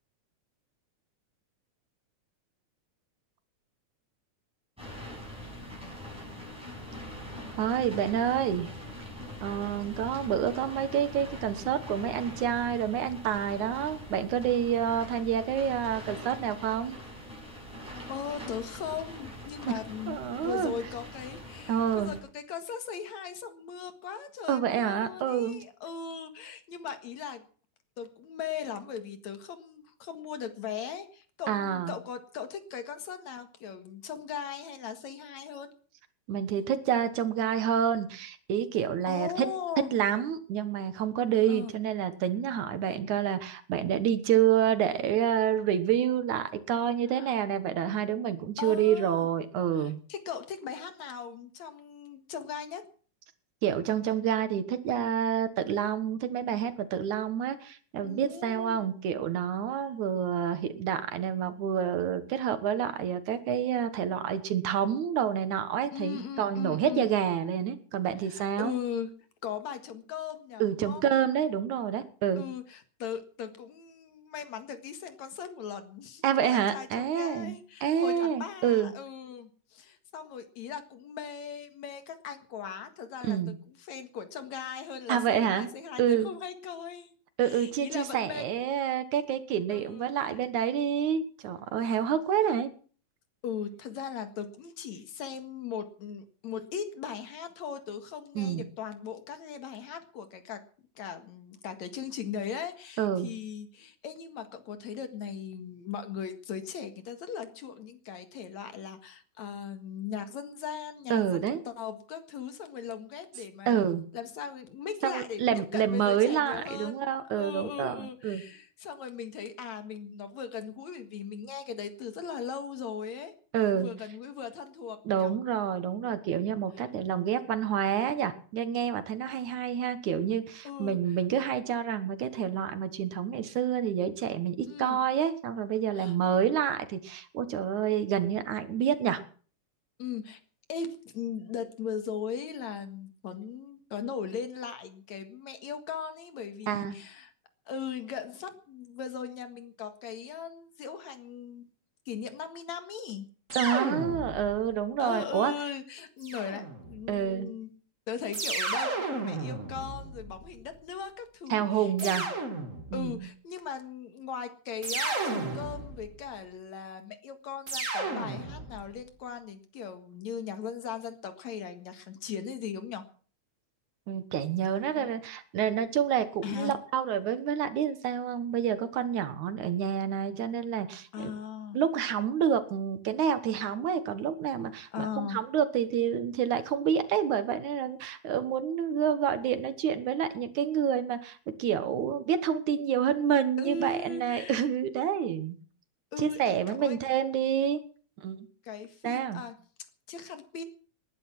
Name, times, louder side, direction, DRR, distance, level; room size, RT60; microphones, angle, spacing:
sound 1, 4.8-22.2, left 1 dB, ahead, 7.9 m, -43 dB
voice 1, 7.6-8.7 9.4-17.0 19.7-19.8 20.1-20.7 21.7-22.2 24.5-25.6 31.5-32.0 36.3-39.5 39.9-50.0 53.6-68.7 70.6-72.4 76.2-78.9 83.2-83.6 85.1-85.7 86.0-86.3 87.4-92.7 98.4-98.6 103.0-103.3 111.1-111.6 113.7-114.1 115.0-118.4 123.5-123.9 125.1-139.2 146.7-147.0 153.6-155.5 157.1-157.5 161.5-162.3 162.9-163.3 174.1-181.3 181.7-195.6 196.2-197.8 198.2-198.5 199.0-199.4, right 9 dB, 85° right, 11 dB, 2.8 m, -28 dB
voice 2, 18.1-27.5 28.0-35.7 39.1-39.9 41.5-41.7 47.1-47.3 48.6-49.3 49.7-52.8 58.0-58.9 65.9-67.1 68.2-69.1 69.4-71.0 72.4-83.4 83.8-87.1 87.4-88.4 89.7-90.4 93.4-100.6 101.0-113.8 114.1-115.4 115.7-117.0 117.3-123.3 123.6-125.3 130.6-131.0 134.7-135.0 135.9-136.2 140.0-140.4 140.7-147.3 147.7-151.7 152.1-153.3 155.0-157.7 158.1-162.4 162.9-173.0 174.9-175.1 176.4-176.7 181.1-181.8 184.9-185.4 193.6-194.7 196.1-197.0 198.6-199.6 200.1-200.6, left 7 dB, 75° left, 8 dB, 3.1 m, -39 dB
sound 2, 153.5-154.7 156.2-157.1 158.3-160.7 162.0-163.1 164.8-166.2 167.7-168.9, right 3 dB, 25° right, 2.7 m, -33 dB
19.5 x 11.0 x 6.1 m, 0.42 s
omnidirectional pair, 3.3 m